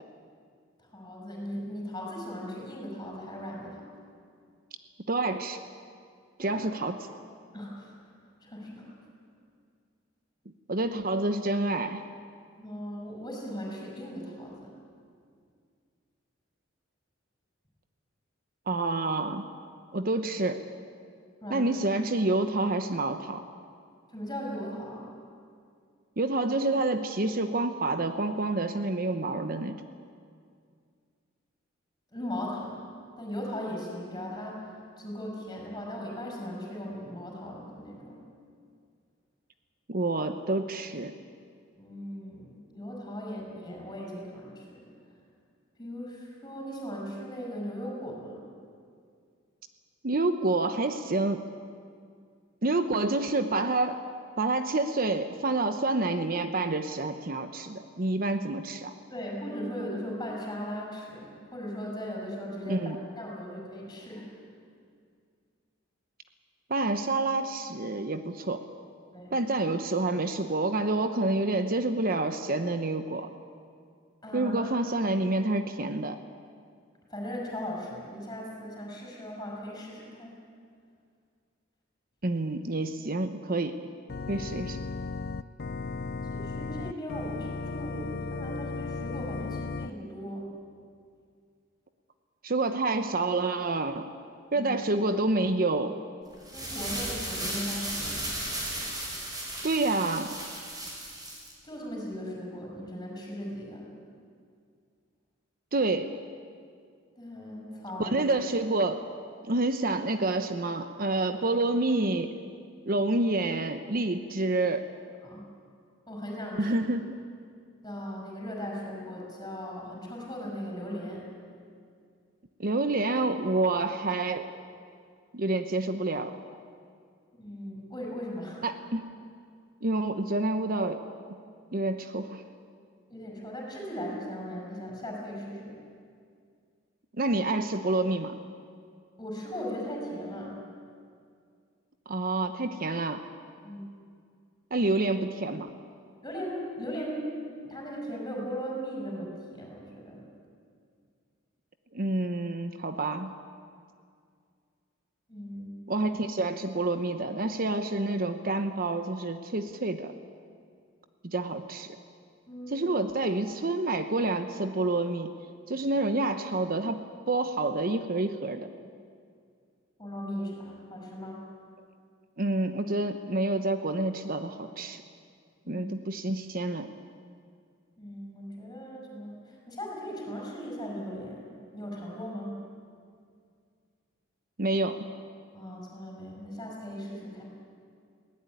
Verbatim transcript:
桃子，你你桃子喜欢吃硬的桃子还是软的桃子？都爱吃，只要是桃子，这样说。我对桃子是真爱。嗯，我喜欢吃硬的桃子。啊，我都吃。那你喜欢吃油桃还是毛桃？什么叫油桃？油桃就是它的皮是光滑的、光光的，上面没有毛的那种。毛桃，但油桃也行，只要它足够甜的话。但我一般喜欢吃有毛桃的那种。我都吃。嗯，油桃也也我也经常吃。比如说你喜欢吃那个牛油果吗？牛油果还行，牛油果就是把它把它切碎，放到酸奶里面拌着吃，还挺好吃的。你一般怎么吃啊？对，或者说有的时候拌沙拉吃，或者说在有的时候直接拌嗯，酱油就可以吃。拌沙拉吃也不错，拌对，酱油吃我还没试过，我感觉我可能有点接受不了咸的牛油果，就如果放嗯，酸奶里面它是甜的。反正超好吃，你下次想试试的话可以试试看。嗯，也行，可以，可以试一试。其实这边我们这住看来它这边水果感觉其实并不多。水果太少了，热带水果都没有。跟国内的水果一般比，对呀，就这么几个水果，你只能吃这几个。对，嗯，草莓。国内的水果，我很想那个什么，呃，菠萝蜜、龙眼、荔枝。啊，我很想吃叫那个热带水果，叫很臭臭的那个榴莲。榴莲我还有点接受不了，嗯，为为什么？因为我觉得那味道有点臭。有点臭，但吃起来是香的。你想下次可以试试。那你爱吃菠萝蜜吗？我吃过，我觉得太甜了。哦，太甜了。嗯，那榴莲不甜吗？榴莲榴莲它那个甜没有菠萝蜜那么甜，我觉得。嗯，好吧，我嗯，还挺喜欢吃菠萝蜜的，但是要是那种干包，就是脆脆的，比较好吃。其实我在渔村买过两次菠萝蜜，就是那种亚超的，它剥好的一盒一盒的。菠萝蜜是吧？好吃吗？嗯，我觉得没有在国内吃到的好吃，因为都不新鲜了。嗯，我觉得怎么，你下次可以尝试一下榴莲，你有尝过吗？没有。啊，从来没有，那下次可以试试看。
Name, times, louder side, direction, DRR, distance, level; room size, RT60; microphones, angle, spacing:
voice 1, 0.8-3.9 6.4-6.6 7.5-8.1 8.4-8.9 10.8-10.9 12.6-14.7 21.4-21.7 24.1-25.1 32.1-32.8 33.2-38.2 41.8-44.9 45.8-48.4 59.1-64.3 69.1-69.3 74.2-74.7 77.1-80.4 86.3-90.5 94.5-94.7 96.5-98.3 101.6-103.9 107.2-108.2 115.2-115.4 116.1-116.9 117.8-121.3 127.3-128.6 133.1-135.8 139.2-140.5 143.6-143.8 146.2-147.2 147.6-150.2 155.3-155.8 162.5-162.9 170.0-171.5 175.6-175.9 178.0-182.6 185.5-187.4, equal, 20° left, -1 dB, 6.7 m, -38 dB
voice 2, 5.1-5.6 6.4-7.0 10.7-12.0 18.7-19.5 19.9-20.6 21.5-23.4 26.2-29.8 39.9-41.1 50.0-51.4 52.6-54.0 54.4-58.9 62.7-63.0 66.7-68.6 69.3-73.3 74.3-76.2 82.2-83.8 84.3-84.8 92.4-94.1 94.5-96.0 99.6-100.3 105.7-106.1 108.0-109.0 109.4-112.3 112.9-114.9 116.5-117.2 122.6-124.5 125.3-126.4 128.6-129.1 129.8-131.0 131.7-132.4 137.1-138.4 142.1-143.2 144.7-145.7 151.9-153.3 155.9-160.1 161.2-161.9 162.7-165.3 165.7-167.0 167.3-168.7 172.4-175.0 175.7-176.9 184.6-185.0, right 2 dB, 50° right, 8 dB, 0.9 m, -28 dB
Organ, 84.1-89.9, left 4 dB, 50° left, 0.5 m, -35 dB
sound 1, 96.3-101.5, right 1 dB, 20° right, 5.7 m, -35 dB
21.0 x 17.5 x 9.7 m, 2.2 s
head